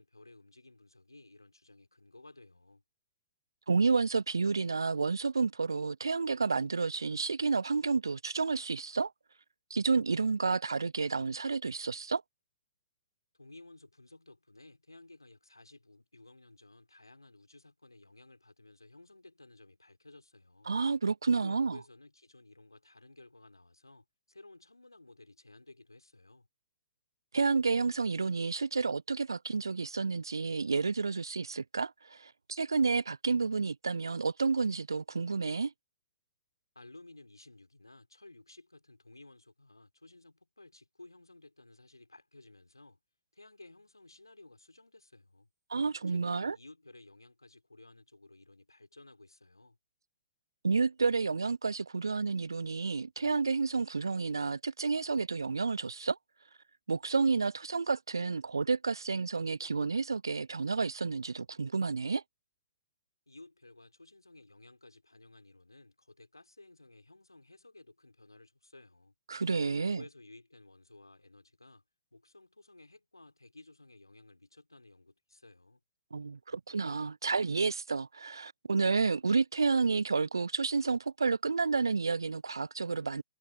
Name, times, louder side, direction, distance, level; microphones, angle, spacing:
voice 1, 0.0-2.8 13.3-20.7 21.3-26.5 36.7-43.0 43.3-45.5 46.1-49.8 63.3-69.1 69.8-71.8 72.1-75.8, left 2 dB, 85° left, 6.6 m, -56 dB
voice 2, 3.7-9.1 9.7-12.2 20.7-21.8 27.3-35.7 45.7-46.6 50.6-56.2 56.9-62.2 69.3-70.0 76.1-83.2, right 4 dB, 75° right, 0.7 m, -30 dB
figure-of-eight pair, 120°, 2 cm